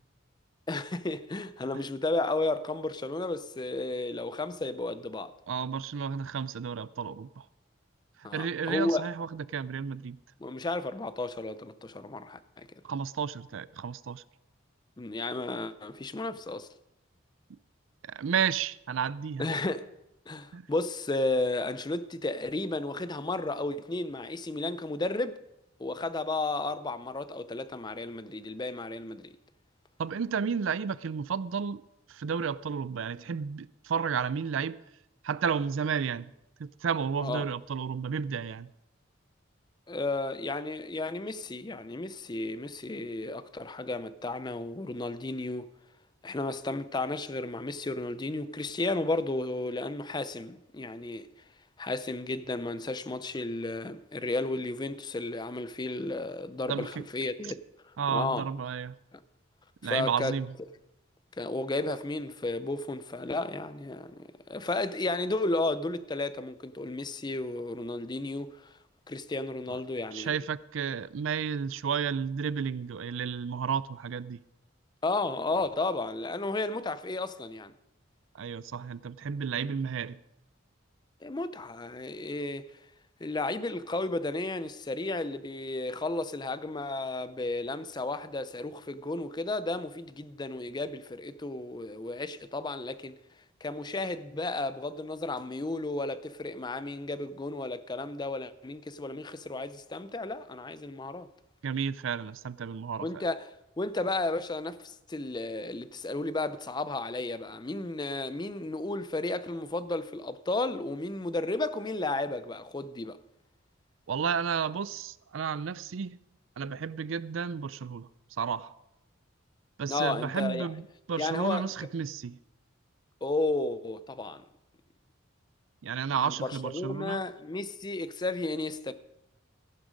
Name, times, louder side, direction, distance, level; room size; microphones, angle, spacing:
voice 1, 0.7-5.3 8.2-9.1 10.4-12.7 15.0-16.7 19.4-19.9 20.3-25.4 25.8-29.3 37.2-37.4 39.9-45.7 46.2-51.3 51.8-57.6 58.1-58.5 59.8-60.3 61.4-68.8 69.1-70.3 75.0-77.7 81.2-82.7 83.2-93.1 93.6-101.3 103.0-113.2 119.9-120.7 121.2-121.6 123.2-124.4 126.2-128.9, left 2 dB, 20° left, 0.5 m, -33 dB
voice 2, 5.5-7.5 8.3-10.2 12.8-14.2 18.0-19.5 20.5-20.7 30.0-31.8 32.1-34.8 35.2-36.3 36.6-38.7 56.7-57.0 58.0-59.0 59.8-60.5 69.7-69.8 70.1-74.4 78.3-80.2 101.6-103.2 114.1-116.2 116.6-118.1 118.4-118.7 119.8-122.4 125.8-127.2, right 6 dB, 75° right, 0.4 m, -32 dB
14.0 x 11.0 x 5.1 m
head